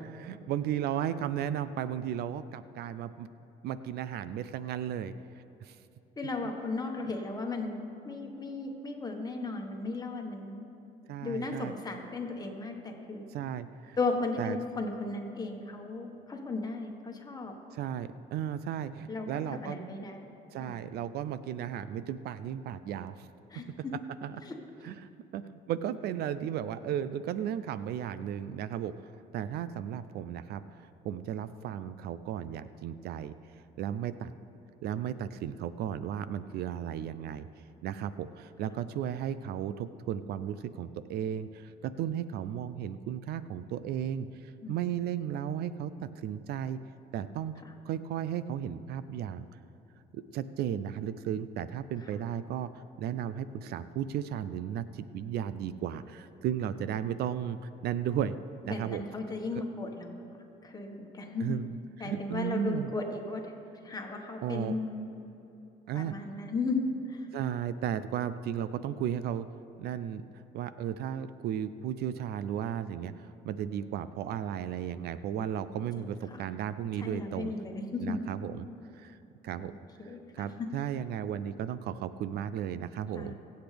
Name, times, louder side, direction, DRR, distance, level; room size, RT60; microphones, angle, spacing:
voice 1, 0.0-3.3 3.6-5.1 5.6-5.8 11.1-11.7 13.3-14.0 14.4-14.6 17.7-19.8 20.5-23.3 24.2-24.4 24.8-24.9 25.3-33.3 33.8-34.3 34.8-37.5 37.8-46.8 47.1-47.5 47.9-49.5 50.1-57.6 57.8-58.4 58.6-59.0 61.4-61.7 62.0-62.9 64.4-64.8 65.9-66.1 67.3-69.5 69.8-77.5 78.0-78.7 78.9-79.2 79.4-79.7 80.0-83.3, right 9 dB, 70° right, 14 dB, 0.5 m, -35 dB
voice 2, 6.2-10.7 11.2-13.2 14.0-17.6 19.1-20.3 20.6-20.9 23.5-23.9 24.4-24.5 44.6-44.9 47.6-47.7 52.1-52.2 56.6-56.7 58.7-61.5 62.0-63.5 63.8-65.1 65.9-67.3 75.3-75.5 75.9-76.4 77.0-78.1 79.6-79.7 80.0-80.7 83.1-83.3, left 3 dB, 20° left, 2 dB, 1.5 m, -36 dB
22.5 x 8.1 x 3.4 m, 3.0 s
cardioid pair, 110°, 17 cm